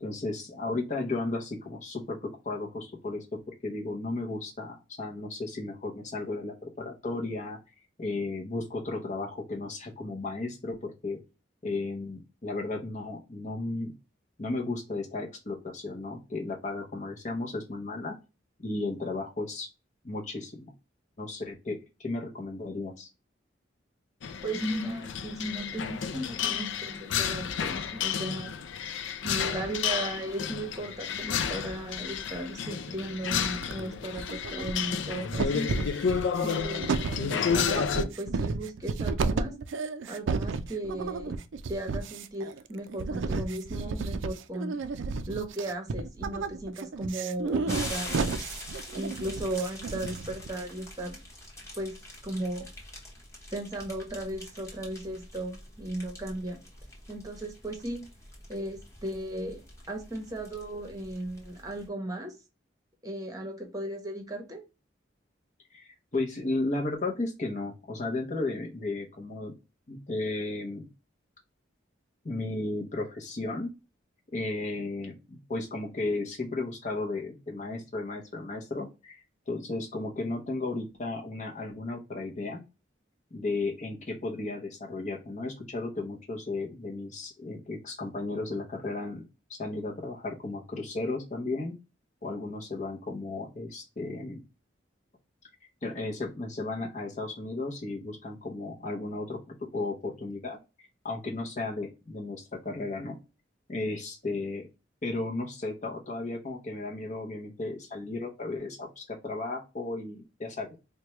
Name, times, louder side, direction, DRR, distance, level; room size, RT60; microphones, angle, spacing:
voice 1, 0.0-7.6 8.0-11.2 11.6-13.9 14.4-18.2 18.6-19.7 20.0-20.6 21.2-23.1 65.7-69.5 69.9-70.9 72.2-73.7 74.3-79.2 79.5-82.6 83.3-89.2 89.5-91.7 92.2-94.4 95.8-99.4 99.7-103.2 103.7-104.6 105.0-110.8, left 2 dB, 35° left, 0 dB, 0.7 m, -34 dB
sound 1, 24.2-38.0, left 7 dB, 70° left, 0.4 m, -31 dB
voice 2, 24.4-28.5 29.2-35.7 36.4-39.5 40.1-41.3 41.7-44.8 45.3-48.4 48.9-51.2 51.8-51.9 52.2-52.7 53.5-56.6 57.1-58.0 58.5-59.6 59.9-62.3 63.0-64.6, right 1 dB, 20° right, 4 dB, 0.9 m, -36 dB
sound 2, 33.3-33.9 34.2-35.0 35.3-50.5, right 4 dB, 80° right, 0.4 m, -32 dB
sound 3, 47.7-61.9, left 1 dB, 15° left, 1.0 m, -44 dB
4.4 x 2.2 x 2.9 m, 0.28 s
head